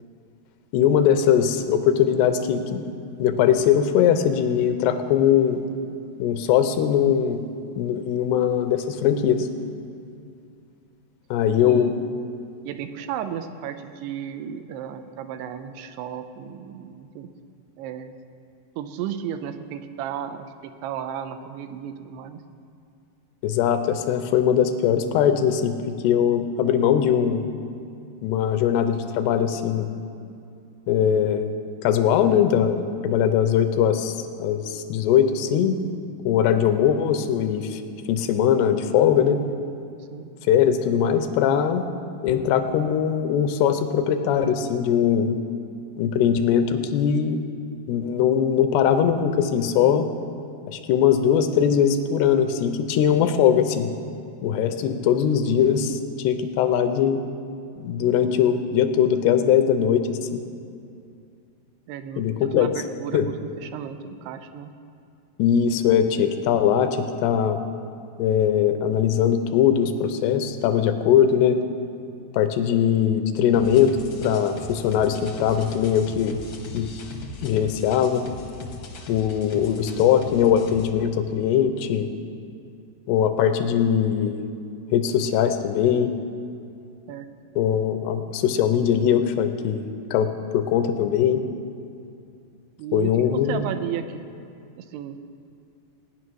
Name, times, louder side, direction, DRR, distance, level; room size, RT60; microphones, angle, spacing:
voice 1, 0.7-2.8 3.2-5.6 6.2-7.4 7.8-9.5 11.3-11.9 23.4-27.5 28.2-29.9 30.9-31.5 31.8-34.1 34.4-35.8 36.3-37.8 38.1-39.4 40.5-41.8 42.2-45.4 46.0-47.5 47.9-50.1 50.7-53.9 54.4-57.2 57.8-60.4 62.2-62.7 63.1-63.3 65.4-67.6 68.2-71.6 72.3-76.4 76.7-76.9 77.4-78.2 79.1-82.1 83.1-84.5 84.9-86.1 87.6-91.4 92.9-93.6, left 8 dB, 90° left, 8 dB, 2.8 m, -21 dB
voice 2, 11.6-12.2 12.6-17.3 17.8-18.1 18.8-22.4 40.0-40.3 54.9-55.0 61.9-64.7 87.1-87.3 92.8-94.2 94.8-95.2, right 9 dB, 85° right, 9 dB, 2.8 m, -34 dB
sound 1, 73.5-80.9, left 2 dB, 70° left, 1.3 m, -39 dB
17.0 x 9.6 x 6.3 m, 2.5 s
omnidirectional pair, 4.7 m